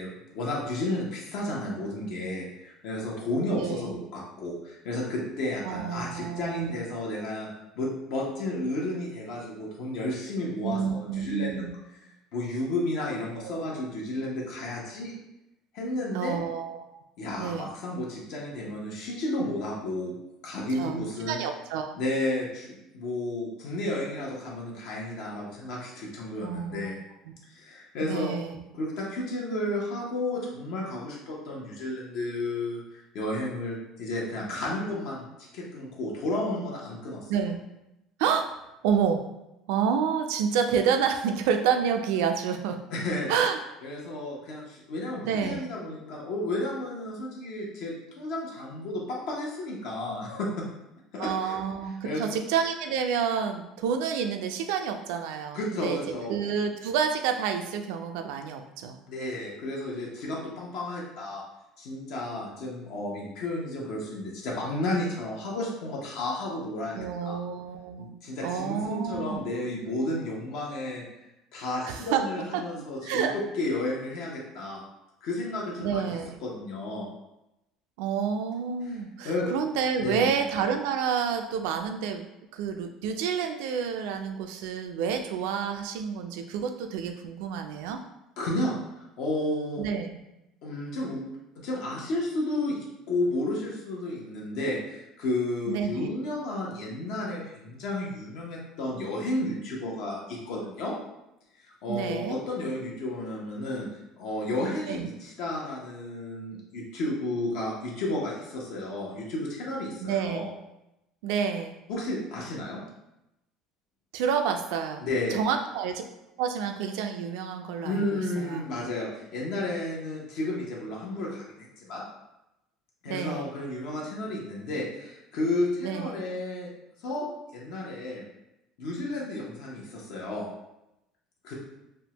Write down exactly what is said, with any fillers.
워낙 뉴질랜드 비싸잖아요, 모든 게. 그래서 돈이 없어서 못 갔고 그래서 그때 약간 '아 직장인 어. 돼서 내가 멋 멋진 어른이 돼 가지고 돈 열심히 모아서 뉴질랜드 음. 뭐 유급이나 이런 거 써 가지고 뉴질랜드 가야지.' 했는데 어. 야 네. 막상 뭐 직장인 되면은 쉬지도 못하고 가기도 그쵸. 시간이 무슨 없죠. 네 주 뭐 '국내 여행이라도 가면은 다행이다.'라고 생각이 들 어. 정도였는데 그래서 네. 그렇게 딱 휴직을 하고 정말 가고 싶었던 뉴질랜드 여행을 이제 그냥 가는 것만 티켓 끊고 돌아오는 건 안 끊었어요. 네. 어머. 아 진짜 대단한 결단력이 아주 예. 그래서 그냥 쉬 왜냐면 네. 위켄이다 보니까 어 왜냐면은 솔직히 제 통장 잔고도 빡빡했으니까. 아 그쵸. 그래서 직장인이 되면 돈은 있는데 시간이 없잖아요. 그쵸, 근데 이제 그쵸. 그 두 가지가 다 있을 경우가 많이 없죠. 네. 그래서 이제 지갑도 빵빵했다. 진짜 좀 어 이 표현이 좀 그럴 수 있는데 진짜 망나니처럼 하고 싶은 거 다 하고 놀아야겠다. 음 어. 진짜 짐승처럼 어. 내 이 모든 욕망에 다 희생을 하면서 즐겁게 여행을 해야겠다. 그 생각을 좀 많이 네. 했었거든요. 어. 예. 그런데 네. 왜 다른 나라도 많은데 그 루 뉴질랜드라는 곳은 왜 좋아하신 건지 그것도 되게 궁금하네요. 그냥 어 네. 음 좀 좀 아실 수도 있고 모르실 수도 있는데 그 네. 유명한 옛날에 굉장히 유명했던 여행 유튜버가 있거든요. 어 네. 어떤 여행 유튜버냐면은 어 "여행에 네. 미치다."라는 유튜브가 유튜버가 있었어요. 유튜브 채널이 네. 있어요. 네. 혹시 아시나요? 들어봤어요. 네. 정확히 알지 못하지만 굉장히 유명한 걸로 알고 있어요. 음 맞아요. 옛날에는 지금 이제 물론 한국을 가긴 했지만 그래서 네. 그런 유명한 채널이 있는데 그 네. 채널에서 옛날에 뉴질랜드 영상이 있었어요. 그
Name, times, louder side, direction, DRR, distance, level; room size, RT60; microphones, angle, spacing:
voice 1, 0.0-7.5 7.7-11.6 12.3-15.2 15.7-16.4 17.2-20.1 20.4-21.4 21.9-27.0 27.5-28.3 28.7-37.3 42.9-43.4 43.8-50.6 51.1-51.6 52.0-52.4 55.5-56.4 59.1-61.4 61.8-67.4 68.0-71.0 71.5-74.8 75.2-77.1 79.2-79.5 80.0-80.3 88.4-88.8 89.2-89.8 90.6-91.2 91.6-100.9 101.6-103.9 104.2-110.5 111.9-112.8 115.0-115.4 117.8-122.0 123.0-126.7 127.0-128.2 128.8-130.5 131.4-131.5, left 1 dB, 70° left, -3 dB, 0.8 m, -32 dB
voice 2, 3.5-3.9 5.6-6.8 10.6-11.7 13.4-13.6 16.1-17.0 17.4-17.7 20.8-22.0 26.4-26.9 28.0-28.6 37.3-37.6 38.2-38.5 38.8-39.3 39.7-42.8 43.3-43.6 45.3-45.7 51.2-56.0 56.3-59.0 66.9-68.2 68.4-69.4 71.8-72.3 72.5-72.6 73.0-73.3 75.8-76.4 78.0-82.2 82.5-88.0 89.8-90.1 95.7-96.1 101.9-102.4 104.9-105.1 110.0-110.4 111.2-111.8 114.1-115.0 115.3-116.0 116.4-118.6 123.1-123.5 125.8-126.2, right 7 dB, 90° right, 6 dB, 0.3 m, -29 dB
3.5 x 2.1 x 2.9 m, 0.90 s
cardioid pair, 140°, 0 cm